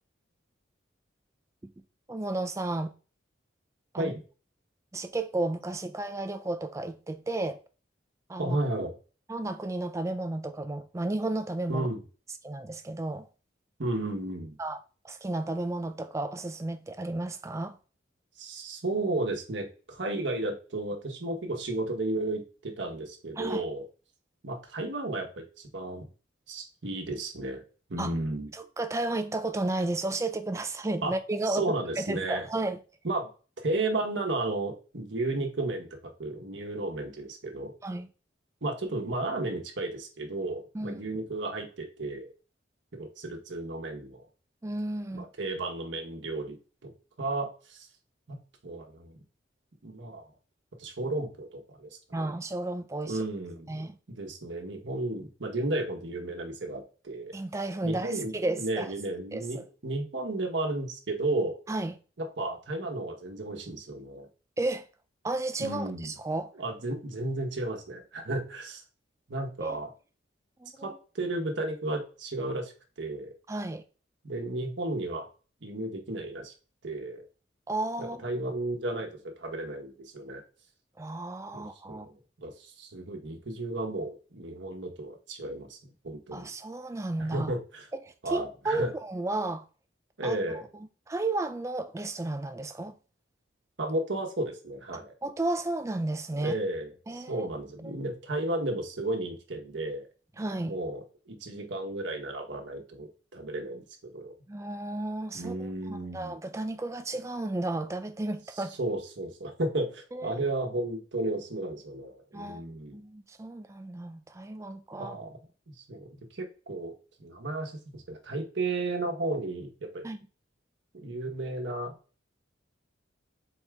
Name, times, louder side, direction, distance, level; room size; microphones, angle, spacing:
voice 1, 2.1-2.9 3.9-4.1 4.9-7.6 8.3-8.6 9.3-11.9 12.4-13.3 14.6-14.8 15.0-17.7 23.4-23.6 28.0-28.1 28.5-31.6 32.0-32.8 37.8-38.1 40.7-41.0 44.6-45.3 52.1-53.2 53.7-54.0 57.3-58.9 59.3-59.4 61.7-62.0 64.6-64.9 65.2-66.5 69.6-69.8 70.6-71.0 73.5-73.8 77.7-78.2 81.0-82.1 86.3-87.5 88.0-89.6 90.2-90.4 91.1-93.0 95.2-96.5 97.1-97.5 97.8-98.0 100.4-100.8 104.5-108.8 110.1-110.4 112.3-112.6 112.9-115.2 120.0-120.2, right 2 dB, 15° right, 0.3 m, -33 dB
voice 2, 8.4-8.9 11.7-12.0 13.8-14.6 18.4-23.9 24.4-25.4 25.7-26.1 26.5-27.6 27.9-28.5 31.0-31.1 31.5-32.4 33.0-33.3 33.6-37.7 38.6-42.3 42.9-44.3 45.1-46.6 46.8-46.9 47.2-47.9 48.3-49.2 49.8-50.3 50.8-52.3 53.0-53.8 54.1-57.4 57.8-61.6 62.2-64.3 65.6-66.1 66.6-68.8 69.3-69.9 70.8-72.7 73.0-73.3 74.2-75.3 75.6-76.5 76.8-77.2 78.0-80.4 81.5-82.1 82.4-85.8 86.0-86.5 87.2-87.8 88.2-88.9 90.2-90.7 93.8-95.1 96.4-100.1 100.7-104.3 105.3-106.3 108.8-113.0 115.0-115.4 115.7-116.9 117.2-120.1 120.9-121.9, right 2 dB, 65° right, 1.0 m, -33 dB
4.1 x 3.4 x 3.5 m
head